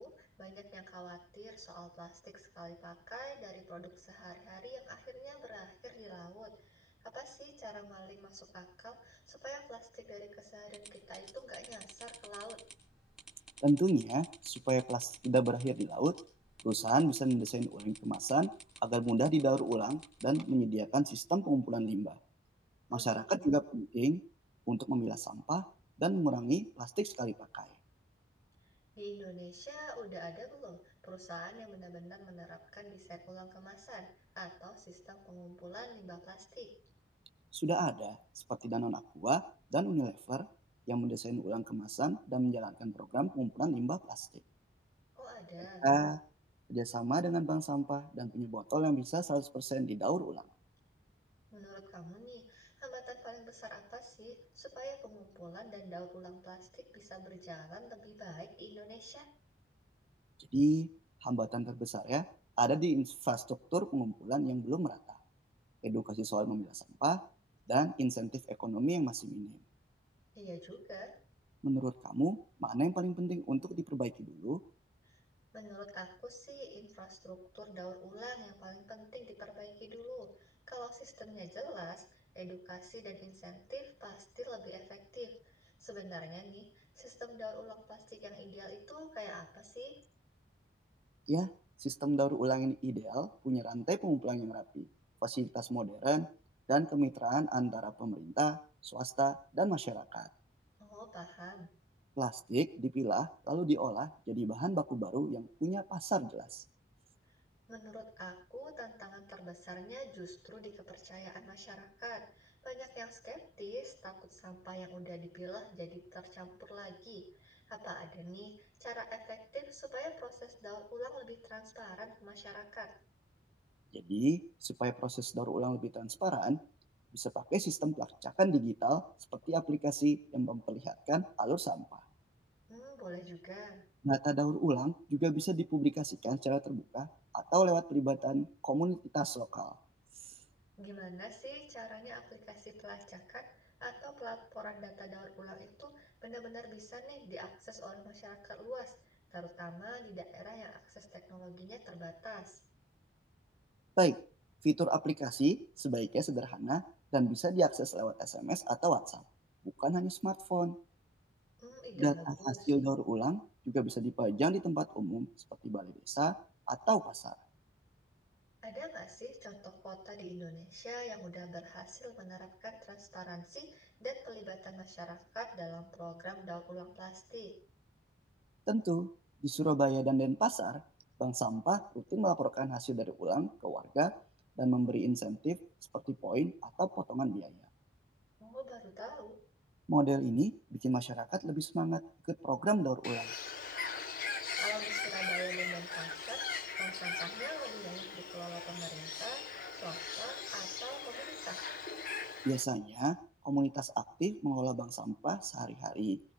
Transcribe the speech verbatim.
Banyak yang khawatir soal plastik sekali pakai dari produk sehari-hari yang akhirnya berakhir di laut. Apa sih cara paling masuk akal supaya plastik dari keseharian kita itu nggak nyasar ke laut? Tentunya, supaya plastik tidak berakhir di laut, perusahaan bisa mendesain ulang kemasan agar mudah didaur ulang dan menyediakan sistem pengumpulan limbah. Oh Masyarakat gitu. juga penting untuk memilah sampah dan mengurangi plastik sekali pakai. Di Indonesia udah ada belum perusahaan yang benar-benar menerapkan desain ulang kemasan atau sistem pengumpulan limbah plastik? Sudah ada, seperti Danone Aqua dan Unilever, yang mendesain ulang kemasan dan menjalankan program pengumpulan limbah plastik. Oh ada. Mereka kerjasama dengan bank sampah dan punya botol yang bisa seratus persen didaur ulang. Menurut kamu nih, hambatan paling besar apa sih supaya pengumpulan dan daur ulang plastik bisa berjalan lebih baik di Indonesia? Jadi, hambatan terbesar ya ada di infrastruktur pengumpulan yang belum merata, edukasi soal memilah sampah, dan insentif ekonomi yang masih minim. Iya juga. Menurut kamu, mana yang paling penting untuk diperbaiki dulu? Menurut aku sih infrastruktur daur ulang yang paling penting diperbaiki dulu. Kalau sistemnya jelas, edukasi dan insentif pasti lebih efektif. Sebenarnya nih, sistem daur ulang plastik yang ideal itu kayak apa sih? Ya, sistem daur ulang yang ideal punya rantai pengumpulan yang rapi, fasilitas modern, dan kemitraan antara pemerintah, swasta, dan masyarakat. Oh, paham. Plastik dipilah lalu diolah jadi bahan baku baru yang punya pasar jelas. Menurut aku, tantangan terbesarnya justru di kepercayaan masyarakat. Banyak yang skeptis, takut sampah yang udah dipilah jadi tercampur lagi. Apa ada nih cara efektif supaya proses daur ulang lebih transparan ke masyarakat? Jadi, supaya proses daur ulang lebih transparan, bisa pakai sistem pelacakan digital seperti aplikasi yang memperlihatkan alur sampah. Hmm, boleh juga. Data daur ulang juga bisa dipublikasikan secara terbuka atau lewat pelibatan komunitas lokal. Gimana sih caranya aplikasi pelacakan atau pelaporan data daur ulang itu benar-benar bisa nih diakses oleh masyarakat luas, terutama di daerah yang akses teknologinya terbatas? Baik, fitur aplikasi sebaiknya sederhana dan bisa diakses lewat S M S atau WhatsApp, bukan hanya smartphone. Hmm, ide Data bagus. hasil daur ulang juga bisa dipajang di tempat umum seperti balai desa atau pasar. Ada nggak sih contoh kota di Indonesia yang udah berhasil menerapkan transparansi dan pelibatan masyarakat dalam program daur ulang plastik? Tentu, di Surabaya dan Denpasar, bank sampah rutin melaporkan hasil daur ulang ke warga dan memberi insentif seperti poin atau potongan biaya. Oh, baru tahu. Model ini bikin masyarakat lebih semangat ikut program daur ulang. Kalau di Surabaya dan Denpasar, bank sampahnya lebih banyak dikelola pemerintah, swasta, atau komunitas. Biasanya, komunitas aktif mengelola bank sampah sehari-hari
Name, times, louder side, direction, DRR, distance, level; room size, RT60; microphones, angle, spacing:
voice 1, 0.0-12.6 22.9-23.6 29.0-36.7 45.2-45.8 51.5-59.3 70.3-71.1 75.1-75.2 75.5-90.0 100.8-101.7 107.7-122.9 132.7-133.8 140.8-152.6 161.6-162.7 168.6-177.5 188.4-189.4 194.5-201.7, equal, 15° left, 1 dB, 6.5 m, -47 dB
computer mouse clicking, 10.7-20.5, right 3 dB, 5° right, 3.1 m, -53 dB
voice 2, 13.6-16.2 16.6-18.5 18.8-22.2 22.9-24.2 24.7-25.6 26.0-27.7 37.5-38.2 38.6-39.4 39.7-40.5 40.9-44.3 45.6-46.2 46.7-50.4 60.5-60.9 61.2-62.3 62.6-65.2 65.8-67.2 67.7-69.6 71.6-74.6 91.3-91.5 91.8-94.9 95.2-96.3 96.7-100.3 102.2-106.6 123.9-126.6 127.1-129.0 129.5-132.0 134.0-137.1 137.3-139.7 154.0-154.2 154.6-156.8 157.1-159.2 159.8-160.8 162.0-165.3 165.6-166.4 166.7-167.3 178.7-179.1 179.4-180.8 181.2-184.1 184.6-185.6 186.1-187.5 189.9-192.0 192.3-193.3 202.4-203.2 203.4-206.2, right 2 dB, 35° right, 10 dB, 0.8 m, -33 dB
Bird, 193.0-202.6, left 5 dB, 50° left, 1.0 m, -40 dB
21.5 x 19.5 x 2.9 m, 0.36 s
head